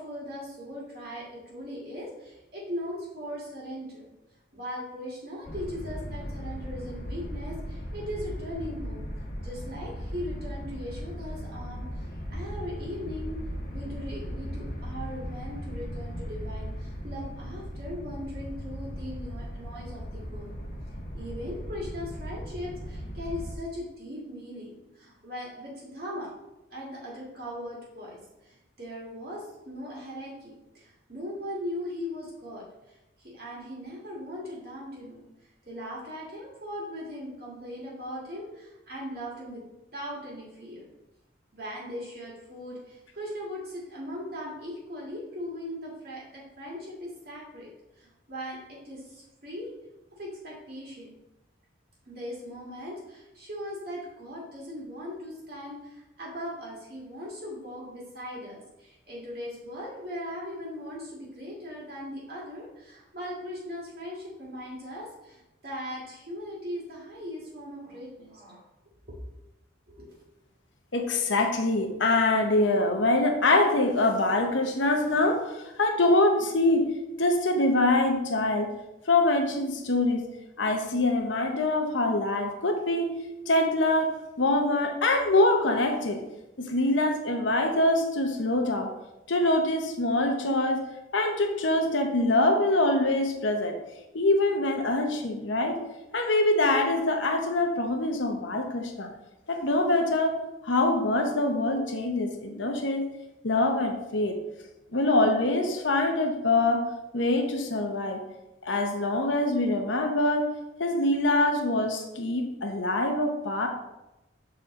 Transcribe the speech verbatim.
the soul try, truly is, it longs for surrender. While Krishna teaches us that surrender isn't weakness, it is returning home. Just like he returned to Yashoda's arm, every evening we, do, we too are meant to return to divine love after wandering through the no- noise of the world. Even Krishna's friendships carry such a deep meaning. When, with Sudama and the other coward boys, there was no hierarchy. No one knew he was God, he, and he never wanted them to know. They laughed at him, fought with him, complained about him, and loved him without any fear. When they shared food, Krishna would sit among them equally, proving the fri- that friendship is sacred when it is free of expectation. These moments show us that God doesn't want to stand above us, He wants to walk beside us. In today's world, where everyone wants to be greater than the other, while Krishna's friendship reminds us that humanity is the highest form of greatness. Exactly. And uh, when I think of Balakrishnas now, I don't see just a divine child from ancient stories. I see a reminder of how life could be gentler, warmer, and more connected. His Leelas invite us to slow down, to notice small joys, and to trust that love is always present, even when unseen, right? And maybe that is the eternal promise of Balakrishna, that no matter how much the world changes, innocence, love, and faith will always find a uh, way to survive. As long as we remember his Leelas was keep alive a path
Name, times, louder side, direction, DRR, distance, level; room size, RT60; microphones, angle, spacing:
voice 1, 0.0-4.1 4.5-9.1 9.4-13.4 13.7-20.5 21.1-26.3 26.7-35.3 35.6-39.6 39.9-40.9 41.5-47.7 48.0-49.7 50.1-51.1 52.1-68.6 69.1-69.2 69.9-70.1, equal, 50° right, -5 dB, 2.0 m, -39 dB
sound 1, 5.4-23.6, equal, 45° left, 0.8 m, -37 dB
voice 2, 70.9-76.9 77.2-78.7 79.1-80.3 80.6-83.1 83.5-86.2 86.6-88.9 89.3-90.8 91.1-93.7 94.1-95.8 96.1-99.1 99.5-100.3 100.6-103.1 103.4-104.4 104.9-106.8 107.1-108.2 108.6-110.5 110.8-113.7, left 2 dB, 75° left, 3 dB, 0.9 m, -24 dB
6.6 x 4.4 x 3.7 m, 0.95 s
head